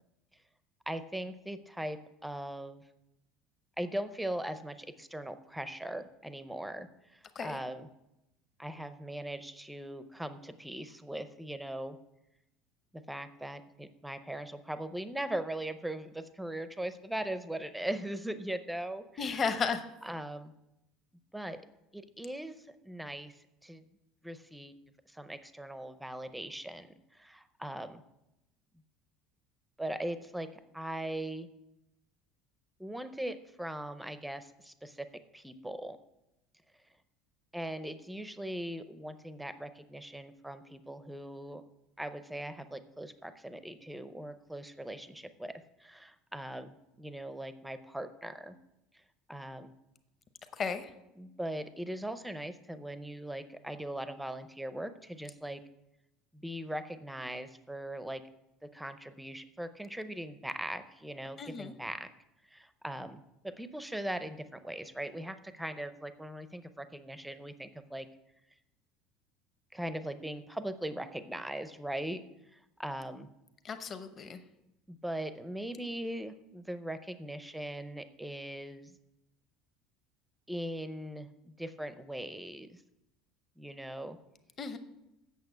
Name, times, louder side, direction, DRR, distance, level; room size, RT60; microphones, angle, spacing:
voice 1, 0.9-2.8 3.8-7.9 8.6-12.0 12.9-19.4 20.0-20.5 21.3-21.6 21.9-23.3 23.6-23.8 24.2-24.7 25.1-26.9 27.1-28.0 29.8-31.5 32.8-35.1 35.3-36.0 37.5-41.6 42.0-48.5 49.3-49.7 51.2-55.6 56.3-58.2 58.7-62.1 62.5-68.1 69.7-72.2 72.5-73.3 74.9-79.0 80.5-82.8 83.6-84.2, right 1 dB, 5° right, 11 dB, 0.6 m, -40 dB
voice 2, 19.2-19.8 50.6-50.9 61.4-61.7 73.6-74.4 84.6-84.8, left 5 dB, 25° left, 9 dB, 0.8 m, -34 dB
8.3 x 6.9 x 7.8 m, 0.89 s
cardioid pair, 160°, 0 cm